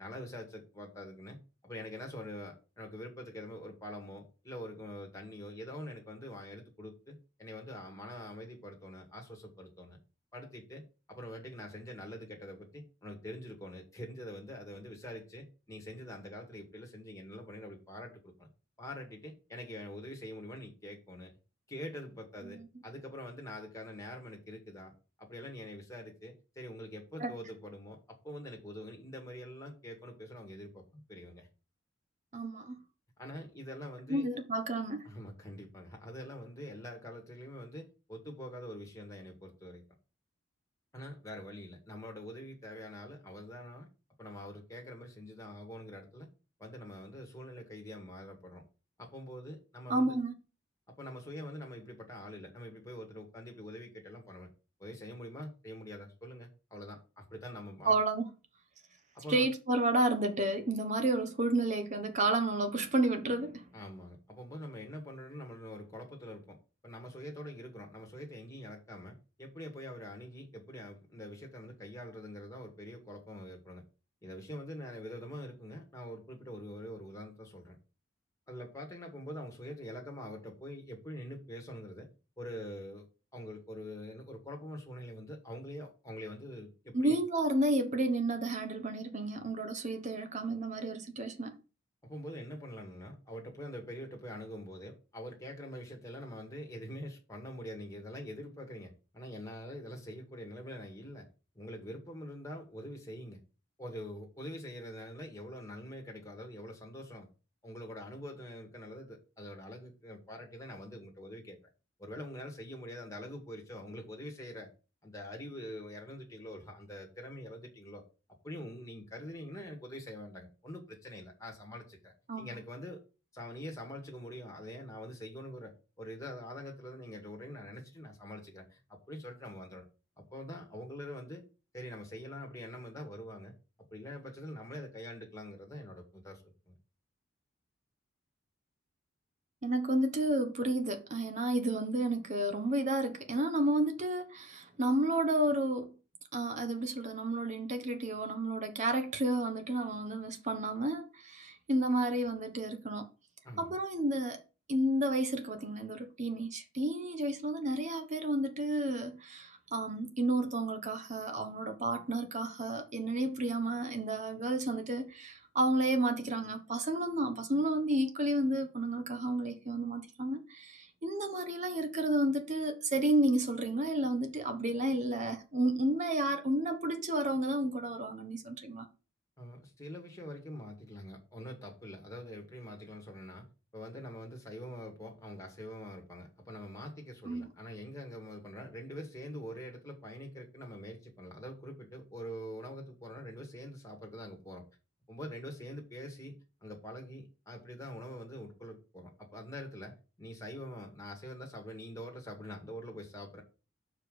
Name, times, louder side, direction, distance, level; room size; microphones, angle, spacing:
voice 1, 0.0-1.4 1.6-10.0 10.3-10.8 11.1-18.5 18.8-21.3 21.7-24.9 25.2-31.5 33.2-34.3 35.1-39.8 40.9-43.9 44.2-46.3 46.6-48.6 49.0-50.2 50.9-54.5 54.8-58.0 59.1-59.5 63.7-66.6 66.8-73.8 74.2-77.8 78.5-82.1 82.4-87.2 92.0-101.3 101.6-103.4 103.8-107.3 107.6-111.6 112.0-114.7 115.0-118.1 118.4-123.0 123.3-129.8 130.2-131.4 131.7-133.5 133.9-136.7 153.4-153.8 179.4-183.5 183.7-194.6 195.1-196.3 196.6-203.4, equal, 15° left, 1.9 m, -45 dB
voice 2, 32.3-32.8 34.1-35.1 49.9-50.3 57.8-58.3 59.3-63.6 86.9-91.6 122.3-122.5 139.6-145.9 146.3-153.1 153.6-154.4 154.7-178.8 187.2-187.5, right 1 dB, 40° right, 1.1 m, -31 dB
5.7 x 4.9 x 6.6 m
head